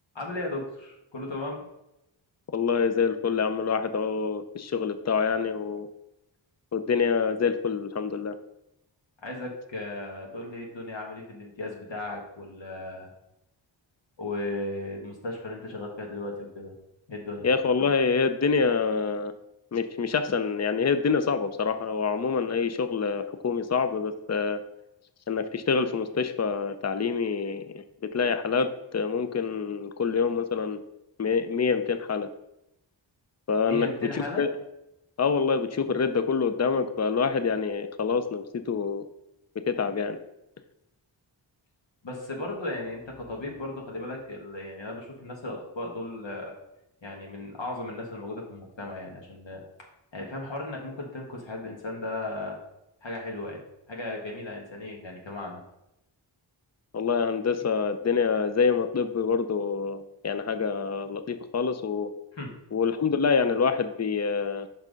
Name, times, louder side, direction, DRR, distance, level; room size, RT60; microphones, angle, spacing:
voice 1, 0.1-1.6 9.2-13.1 14.2-16.7 17.1-17.5 33.7-34.4 42.0-46.5 47.0-52.6 53.0-53.6 53.9-55.6 62.3-62.5, left 2 dB, 65° left, 0 dB, 1.5 m, -36 dB
voice 2, 2.5-5.9 6.7-8.3 17.4-19.3 19.7-24.6 25.3-27.8 28.1-30.8 31.2-32.3 33.5-33.9 34.1-34.5 35.2-39.0 39.7-40.2 56.9-62.1 62.7-64.7, left 5 dB, 35° left, 10 dB, 0.6 m, -26 dB
5.9 x 5.6 x 5.2 m, 0.87 s
wide cardioid pair, 75°, 47 cm